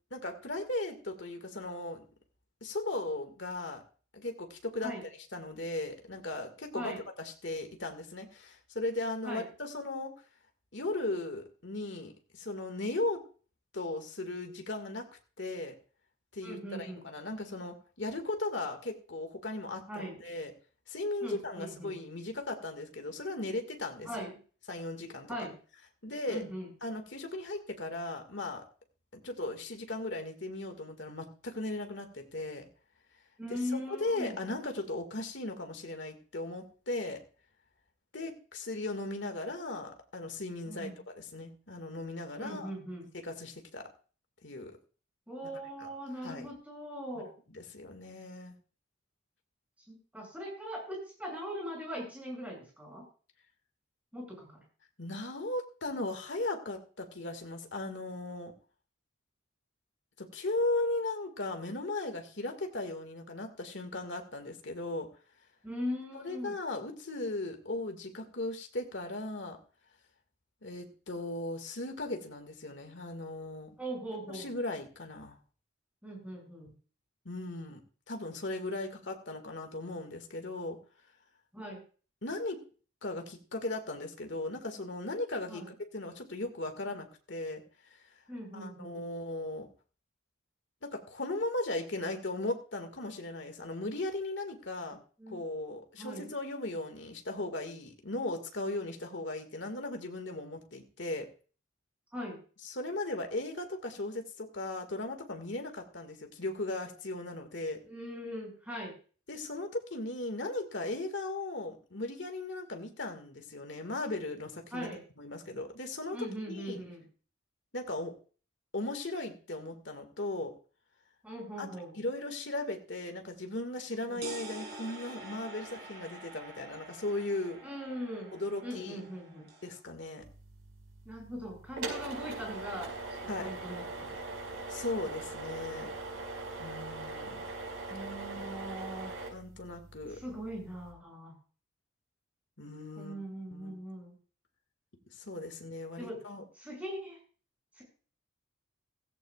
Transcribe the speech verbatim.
なんかプライベートというか、その、祖母が結構既得だったりはい。したので、なんか結構バタバはい。タしていたんですね。それであの、割はい。とその、夜に、その寝ようとする時間がなくて、ってうん、うん、言ったらいいのかな。うん。なんかその、やることが結構他にもあったのはい。で、睡眠時うん、うん、間がすごいうん。短かったんですけど、それは寝れてたんですよ。はい。さん、よじかんとか。はい。うん、うで、ん。あの、給食に入ってから、まあ、ちょっとななじかんぐらい寝てみようと思ったら全く寝れなくなってて、うーで、そこで、あ、ん。なんかちょっとおかしいのかもしれないって思って、で、薬を飲みながら、あの、睡眠剤とうん。かですね、あの、飲みながうん、うん、らうん。生活してきたっていう流れが、おー、なるほはい、あるど。んですよね。そっか。それから、うつが治るまではいちねんぐらいですか？もっとかかる。治ったのは早かった気がします。あの、と急になんか目の前が開けたようになんかなった瞬間があったんですけど、うーそれん。が、うつを自覚してから、えっと、数ヶ月なんですよね。あの、ほうほうほう。年ぐらいかな。うん、うん、うん。多分それぐらいかかったのかなと思うんですけど、うん。はい。何かがきっかけだったんですけど、なんかその何かがきっかけっはていうのはちょっとよくわからなくて、い。うん、うん、あうん。の、なんかこのままじゃいけないと思ったのかもしれないです。あの、無理やりに何か、うん。こう、小はい。説を読むようにした方がいい、脳を使うようにした方がいいって、なんとなく自分でも思っていて、はい。それまでは映画とか小説とかドラマとか見れなかったんですよ。気力が必要なのうで。ーん。はい。で、その時に何か映画を無理やりになんか見たんですよね。マーベルの作品だったとはい。思いますけど。で、そのうん、うん、時にうん、なんかお、面白いって思ったのと、うん。ほうほうあといほろいろ調べて、なんか自分が知らう。ない間にこんなマーベル作品が出てたみたいな、なんかそういううん。うん、驚うん、うん、きうん。ですかね。なるほど。感情が動いたのが、そのポイントはい。になった。そうですね。うん。おー、なんとなく、すごいなうぁ。うん、ん。うん、うん。うん。そうですね。でも、割と、次、つ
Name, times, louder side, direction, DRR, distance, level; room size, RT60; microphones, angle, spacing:
voice 1, 0.1-2.0 2.6-3.8 4.1-4.9 5.3-6.9 7.2-10.1 10.7-13.2 13.7-15.0 15.4-15.8 16.3-20.5 20.9-24.3 24.7-25.3 26.0-26.4 26.8-28.6 29.1-32.7 33.7-37.2 38.1-42.7 43.1-43.9 44.4-44.8 45.8-45.9 46.2-46.5 47.2-47.3 47.5-48.5 55.0-58.5 60.2-65.1 66.1-69.6 70.6-73.8 74.3-75.4 77.3-77.8 78.1-80.8 82.2-82.6 83.0-87.6 88.5-89.7 90.8-95.0 95.3-101.3 102.6-107.8 109.3-114.9 115.2-116.9 117.7-118.1 118.7-120.5 121.6-121.7 121.9-127.6 128.3-129.0 129.6-130.2 133.3-133.5 134.7-135.9 136.6-137.4 139.3-140.2 142.6-143.2 143.5-143.8 145.2-146.4, left 2 dB, 60° left, 5 dB, 2.0 m, -37 dB
voice 2, 16.4-17.1 19.9-20.2 21.2-21.9 24.1-24.4 25.3-25.5 26.3-26.7 33.4-34.3 40.6-41.0 42.4-43.1 45.3-47.3 49.9-53.0 54.1-54.6 65.6-66.5 73.8-74.5 76.0-76.7 81.5-81.8 85.5-85.7 88.3-89.0 95.2-95.4 96.0-96.3 102.1-102.4 107.8-109.0 114.7-115.0 116.1-117.0 121.2-122.0 124.1-124.2 127.6-128.3 128.6-129.5 131.1-132.9 133.4-134.2 137.9-139.1 140.1-141.4 143.0-144.1 146.0-146.2 146.5-147.2 147.8-147.9, equal, 5° right, -1 dB, 7.0 m, -40 dB
sound 1, 124.2-129.8, right 2 dB, 50° right, 4.9 m, -47 dB
sound 2, 130.2-140.9, right 2 dB, 85° right, 5.2 m, -41 dB
16.0 x 15.5 x 2.4 m, 0.39 s
head